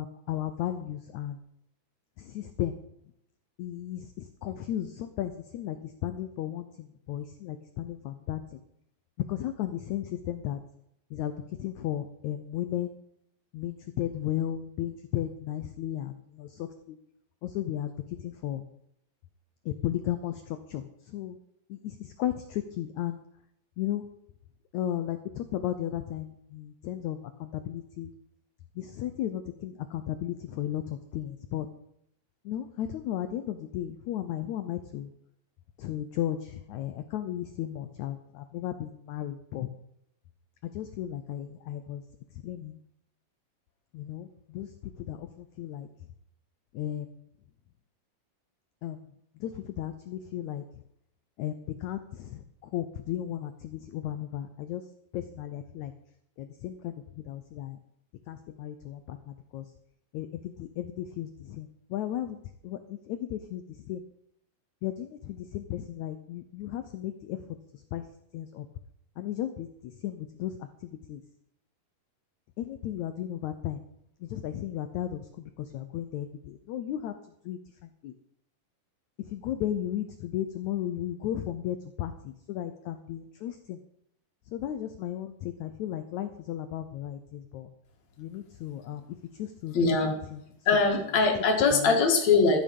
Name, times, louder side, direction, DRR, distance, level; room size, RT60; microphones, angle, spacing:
voice 1, 0.0-1.4 2.2-2.7 3.6-8.6 9.3-10.6 11.1-11.3 11.6-12.9 13.5-17.0 17.4-17.9 18.2-18.6 19.7-21.4 21.7-23.2 23.8-24.0 24.7-28.1 28.8-31.7 32.4-35.1 35.8-39.7 40.6-42.0 42.4-42.8 43.9-45.9 46.7-47.1 48.8-49.0 49.4-50.6 51.4-54.8 55.1-55.9 56.4-57.8 58.3-59.7 60.1-64.0 64.8-67.4 67.9-68.0 68.3-68.7 69.2-70.6 70.8-71.2 72.6-73.8 74.2-77.1 77.4-78.1 79.2-83.8 84.5-87.7 88.2-89.0 89.4-90.4 91.7-92.0, left 12 dB, 80° left, 9 dB, 1.6 m, -35 dB
voice 2, 89.7-90.1 90.7-92.6, left 4 dB, 55° left, 2 dB, 3.1 m, -22 dB
14.5 x 8.8 x 5.4 m, 0.74 s
omnidirectional pair, 4.2 m